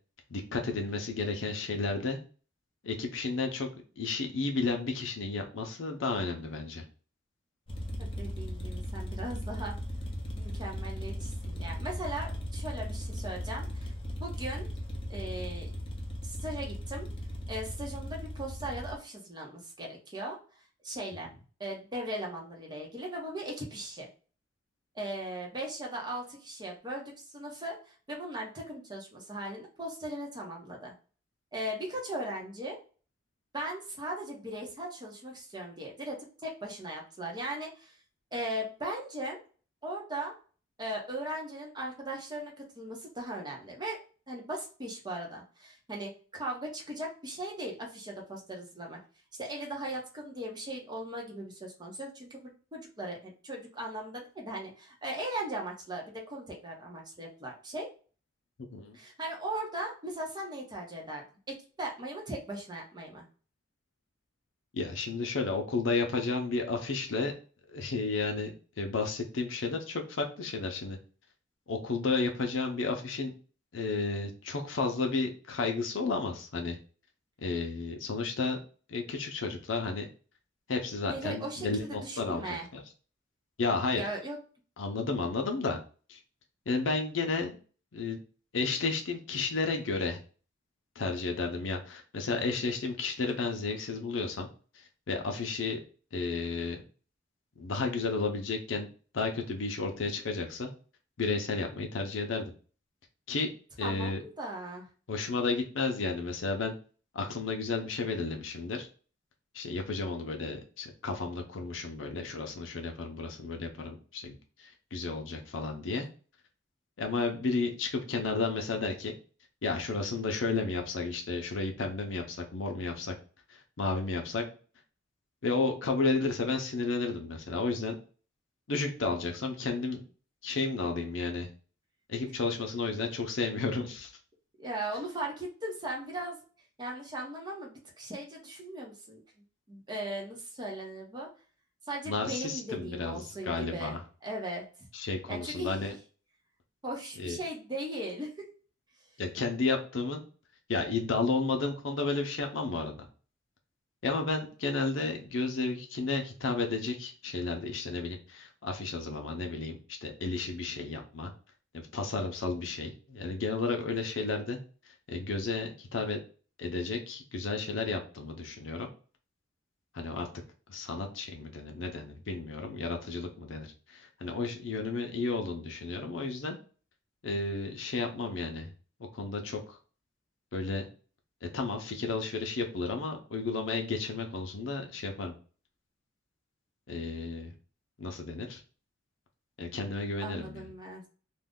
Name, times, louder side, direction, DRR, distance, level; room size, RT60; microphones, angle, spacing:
voice 1, 0.3-2.2 2.8-3.7 4.0-6.8 58.7-59.0 64.7-67.3 67.7-71.0 71.7-73.3 73.7-76.8 77.4-78.6 78.9-80.1 80.7-82.8 83.6-84.0 84.8-85.8 86.1-86.2 86.7-87.5 87.9-88.2 88.5-90.2 91.0-94.5 95.1-95.8 96.1-96.8 97.6-98.9 99.1-100.7 101.2-102.4 103.3-103.5 103.8-104.2 105.1-106.7 107.1-108.9 109.5-116.1 117.0-119.1 119.6-123.1 123.5-124.4 125.4-128.0 128.7-130.0 130.4-131.5 132.1-134.1 142.1-144.0 144.9-145.9 147.2-147.4 149.2-150.2 150.7-152.9 154.0-159.8 160.0-161.3 161.7-164.6 165.1-166.2 166.6-168.9 169.9-170.3 170.7-176.6 177.2-178.7 179.1-179.8 180.5-180.9 181.5-185.3 186.9-187.5 188.0-188.6 189.6-190.7, left 3 dB, 70° left, 3 dB, 0.6 m, -32 dB
Harley Idleing, 7.7-19.0, equal, 30° left, 0.6 m, -37 dB
voice 2, 8.0-9.8 10.3-13.9 14.2-14.7 15.1-15.7 16.2-17.1 17.5-20.4 20.8-21.3 21.6-24.1 24.9-30.9 31.5-32.8 33.5-38.0 38.3-39.4 39.8-40.3 40.8-44.0 44.3-49.0 49.3-57.9 58.9-63.2 81.1-82.7 83.9-84.4 103.8-104.9 134.6-136.4 136.8-139.2 139.7-141.3 141.9-144.6 145.3-145.8 146.8-148.3 190.2-191.1, right 1 dB, 20° right, -1 dB, 0.8 m, -38 dB
2.6 x 2.2 x 3.5 m, 0.38 s
head